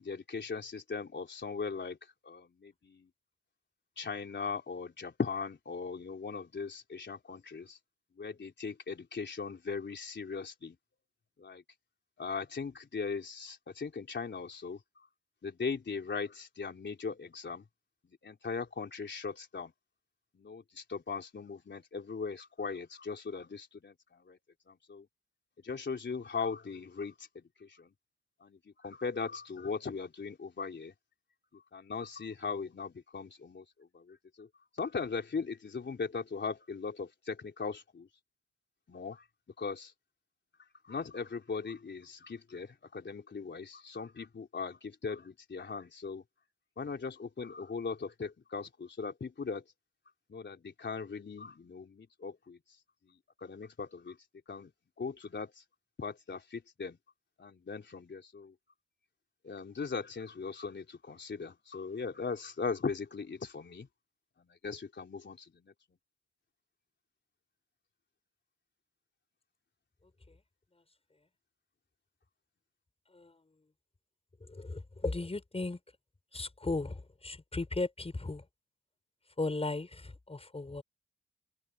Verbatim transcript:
the education system of somewhere like uh, maybe China or Japan or you know one of these Asian countries where they take education very seriously. Like uh, I think there is I think in China also the day they write their major exam, the entire country shuts down. No disturbance, no movement, everywhere is quiet just so that these students can write exams. So it just shows you how they rate education. And if you compare that to what we are doing over here, you can now see how it now becomes almost overrated. So sometimes I feel it is even better to have a lot of technical schools more because not everybody is gifted academically wise. Some people are gifted with their hands. So why not just open a whole lot of technical schools so that people that know that they can't really, you know, meet up with the academics part of it, they can go to that part that fits them and learn from there. So um, these are things we also need to consider. So yeah, that's that's basically it for me. And I guess we can move on to the next one. Okay, that's fair. Um, do you think school should prepare people for life or for work?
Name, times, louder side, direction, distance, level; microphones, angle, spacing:
voice 1, 0.0-2.0 2.2-3.1 4.0-7.8 8.2-10.8 11.4-11.6 12.2-14.8 15.4-17.6 18.2-19.7 20.3-24.4 24.7-25.1 25.6-27.9 28.4-30.9 31.5-33.6 33.9-34.5 34.7-38.1 38.9-39.2 39.6-39.9 40.8-46.2 46.8-49.6 50.3-52.6 53.1-54.2 54.5-54.7 55.0-55.6 56.0-57.0 57.4-58.5 59.4-63.9 64.4-65.7, left 5 dB, 40° left, 3.7 m, -39 dB
voice 2, 74.4-75.8 76.3-78.5 79.4-80.8, left 2 dB, 20° left, 6.2 m, -36 dB
cardioid pair, 100°, 29 cm